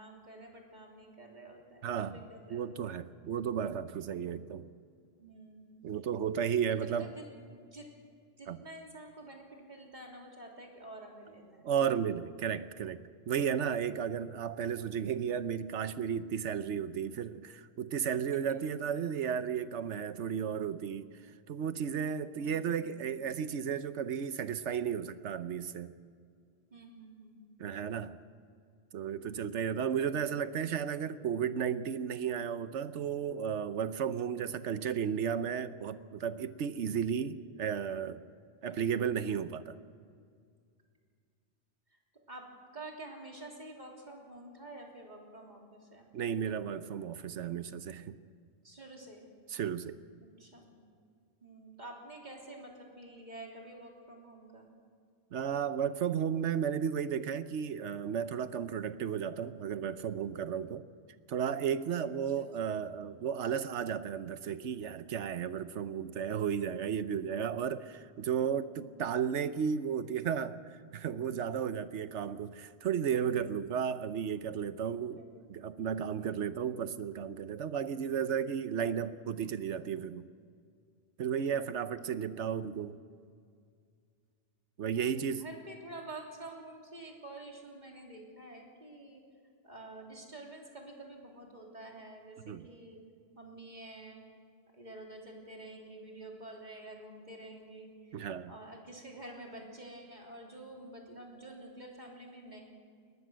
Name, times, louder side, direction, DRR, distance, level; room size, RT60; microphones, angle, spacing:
voice 1, 0.0-2.7 5.2-5.7 6.6-7.9 8.4-11.6 22.4-23.0 26.7-27.4 30.0-30.3 38.6-39.4 41.9-42.0 42.3-42.4 42.7-46.1 48.6-49.3 50.4-50.8 51.4-54.7 62.4-62.7 68.2-68.9 75.2-75.4 76.2-76.8 84.9-89.2 89.6-93.0 93.4-94.2 94.7-102.7, right 2 dB, 40° right, -1 dB, 3.4 m, -49 dB
voice 2, 1.8-2.2 2.5-4.7 5.8-7.1 8.5-8.6 11.6-21.1 21.5-25.9 27.6-28.2 28.9-38.2 38.6-39.8 46.1-48.2 49.5-50.0 55.3-60.8 61.3-70.6 70.9-75.2 75.5-80.3 81.2-83.0 84.8-85.4 92.5-92.7 98.1-98.5, right 8 dB, 90° right, 13 dB, 1.1 m, -34 dB
22.0 x 19.5 x 6.3 m, 2.2 s
omnidirectional pair, 1.2 m